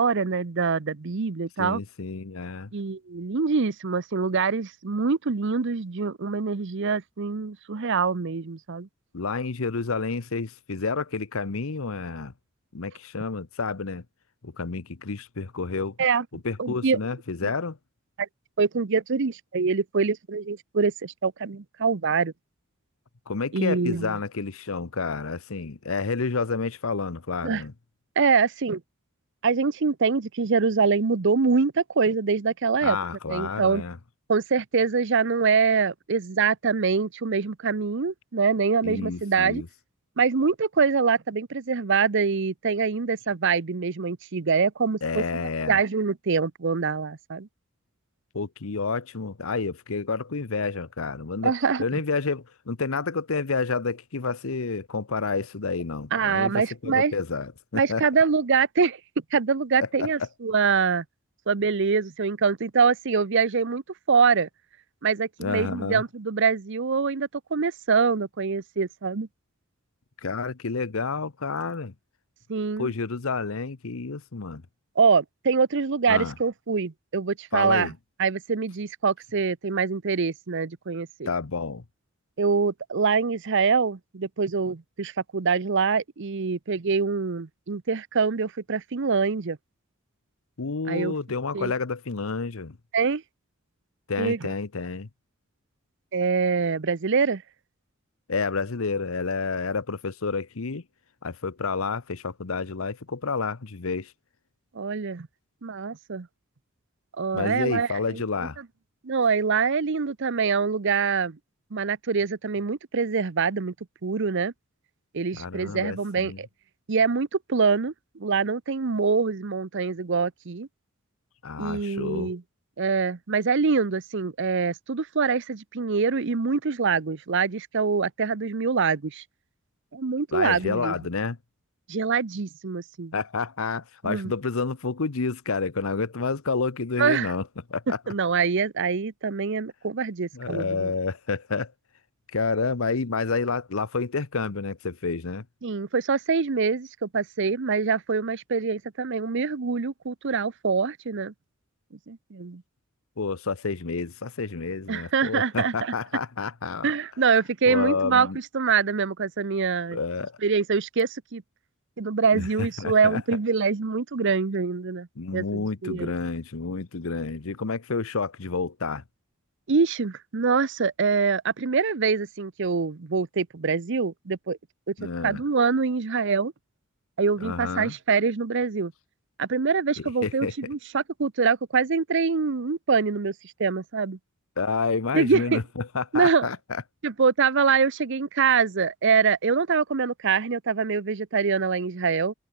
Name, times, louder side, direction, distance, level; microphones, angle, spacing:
voice 1, 0.0-1.8 2.7-8.9 16.0-16.2 16.6-17.0 17.4-17.5 18.2-18.3 18.6-22.3 23.5-24.2 27.4-27.6 28.2-28.8 29.4-33.0 33.3-33.8 34.3-39.6 40.2-47.5 51.4-51.8 56.1-57.1 57.7-59.0 59.3-61.0 61.5-64.5 65.0-69.3 72.5-72.9 75.0-77.9 78.2-81.3 82.4-89.6 90.9-91.1 91.5-91.7 92.9-93.2 94.2-94.5 96.1-97.4 104.7-105.3 105.6-106.3 107.2-108.2 109.0-111.4 111.7-113.7 114.0-114.5 115.1-116.5 116.9-120.7 121.6-122.4 122.8-129.2 129.9-130.9 131.9-133.1 134.0-134.3 137.0-137.3 138.1-140.9 145.6-151.3 152.1-152.6 154.9-155.9 156.8-158.3 158.5-160.0 160.4-161.4 162.0-165.1 165.3-166.1 169.7-174.6 174.9-176.5 177.2-178.9 179.4-183.3 183.6-184.2 185.1-185.6 186.1-186.5 187.0-192.3, right 5 dB, 60° right, 0.7 m, -24 dB
voice 2, 1.6-2.7 9.1-12.3 12.7-14.0 14.4-16.0 16.4-17.8 23.3-27.7 32.8-34.0 38.8-39.7 45.0-45.8 48.3-51.5 51.8-58.0 59.8-60.1 65.4-66.0 70.2-71.9 72.8-74.6 76.1-76.3 77.5-77.9 81.3-81.8 90.6-92.8 94.1-95.1 98.3-100.8 101.2-104.1 107.3-108.6 115.3-116.4 121.4-122.3 130.3-131.4 133.1-137.4 137.7-138.0 140.3-141.7 142.3-145.4 153.2-156.9 157.7-158.4 159.9-160.4 162.3-162.5 162.8-163.2 165.2-169.0 175.0-175.4 177.4-177.9 180.0-180.5 184.6-186.8, left 4 dB, 75° left, 0.9 m, -29 dB
head